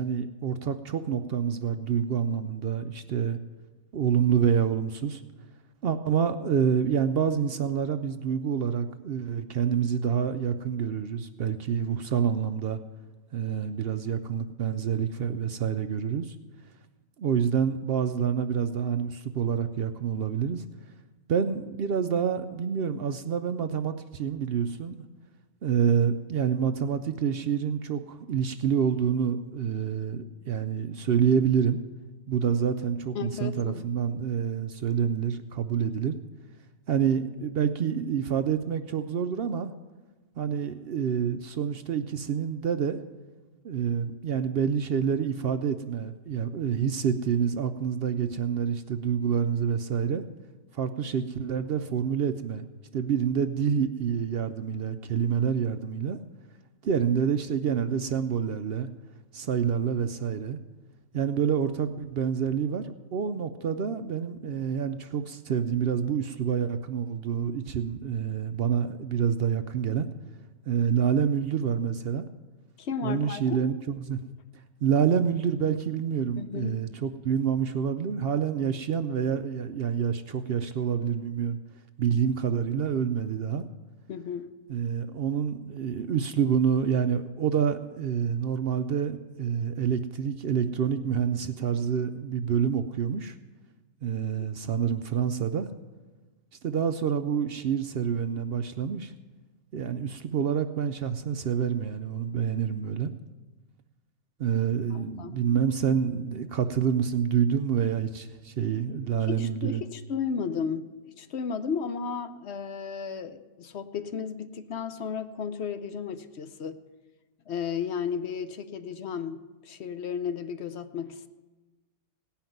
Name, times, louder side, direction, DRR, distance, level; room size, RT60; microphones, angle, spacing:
voice 1, 0.0-3.4 3.9-5.2 5.8-12.8 13.3-16.4 17.2-20.6 21.3-25.0 25.6-31.8 32.3-36.2 36.9-39.7 40.4-43.0 43.6-50.2 50.7-52.6 52.9-56.2 56.8-58.9 59.3-60.6 61.1-62.8 63.1-70.1 70.7-72.2 73.0-74.2 74.8-81.6 82.0-83.6 84.7-93.4 94.0-95.7 96.6-99.1 99.7-103.1 104.4-109.8, right 7 dB, 65° right, 10 dB, 0.6 m, -27 dB
voice 2, 33.1-33.9 72.8-73.6 76.4-76.9 84.1-84.5 94.4-94.5 104.9-105.4 109.3-110.9 111.2-116.8 117.5-121.3, left 6 dB, 55° left, 10 dB, 0.9 m, -34 dB
17.5 x 5.8 x 9.2 m, 1.2 s
omnidirectional pair, 1.5 m